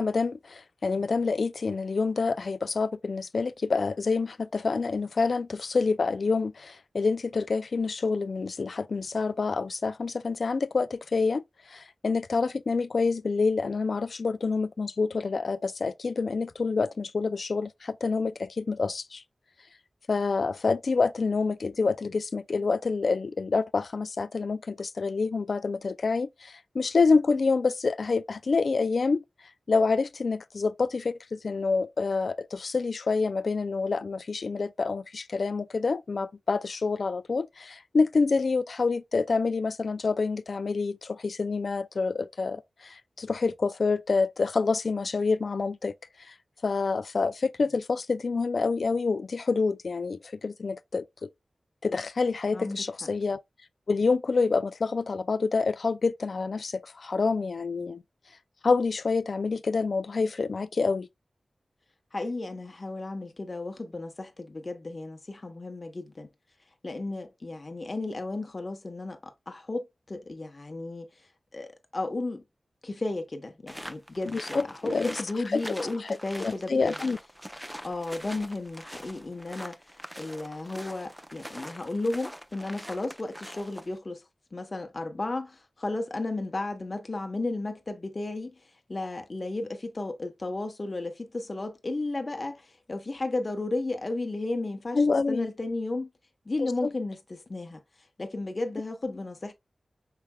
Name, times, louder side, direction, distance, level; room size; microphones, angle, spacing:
voice 1, 0.0-11.4 11.7-19.2 20.1-29.2 29.7-45.9 46.3-46.4 46.6-51.3 51.8-53.4 53.9-58.0 58.6-61.1 74.3-75.1 75.5-75.6 76.0-76.1 76.4-77.2 94.9-95.5 96.6-96.9, left 4 dB, 70° left, 0.3 m, -27 dB
voice 2, 52.5-53.1 62.1-66.3 66.8-71.1 71.5-72.4 72.8-77.0 77.8-84.2 84.5-88.6 88.9-95.0 95.3-96.1 96.5-97.8 98.2-99.5, left 2 dB, 45° left, 1.0 m, -34 dB
sound 1, 73.7-84.0, equal, 5° right, 0.5 m, -43 dB
5.8 x 3.3 x 2.2 m
wide cardioid pair, 60°, 0 cm